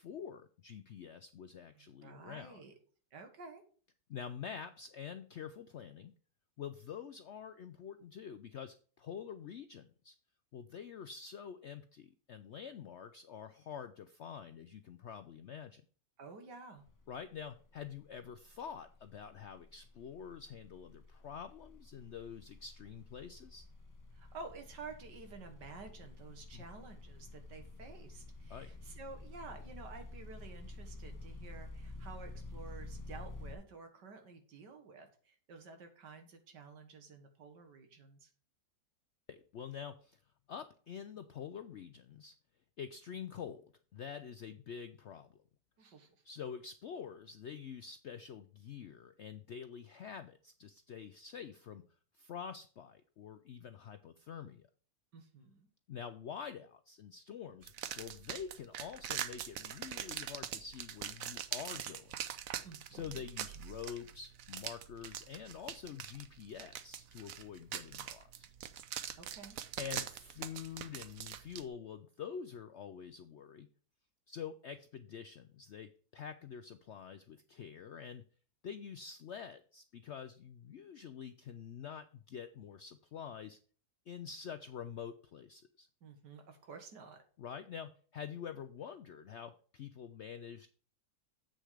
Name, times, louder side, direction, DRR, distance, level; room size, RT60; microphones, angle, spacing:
voice 1, 0.0-2.6 4.1-6.1 6.6-10.2 10.5-15.8 17.1-23.7 26.5-26.6 28.5-28.7 39.3-40.2 40.5-42.4 42.8-43.6 43.9-45.4 46.2-51.8 52.1-54.7 55.9-62.2 62.9-68.5 69.8-73.7 74.3-78.2 78.6-83.6 84.1-85.9 87.4-90.7, left 7 dB, 80° left, 11 dB, 0.6 m, -47 dB
voice 2, 1.8-2.7 3.1-3.6 16.2-16.8 24.1-38.3 45.8-46.2 55.1-55.7 62.6-63.2 69.2-69.6 86.0-87.2, right 4 dB, 80° right, 6 dB, 2.1 m, -51 dB
sound 1, 16.8-17.1 17.4-33.6, left 2 dB, 15° left, 0.7 m, -50 dB
sound 2, 57.6-71.6, right 10 dB, 65° right, 1.0 m, -43 dB
7.9 x 6.4 x 4.9 m, 0.42 s
omnidirectional pair, 1.8 m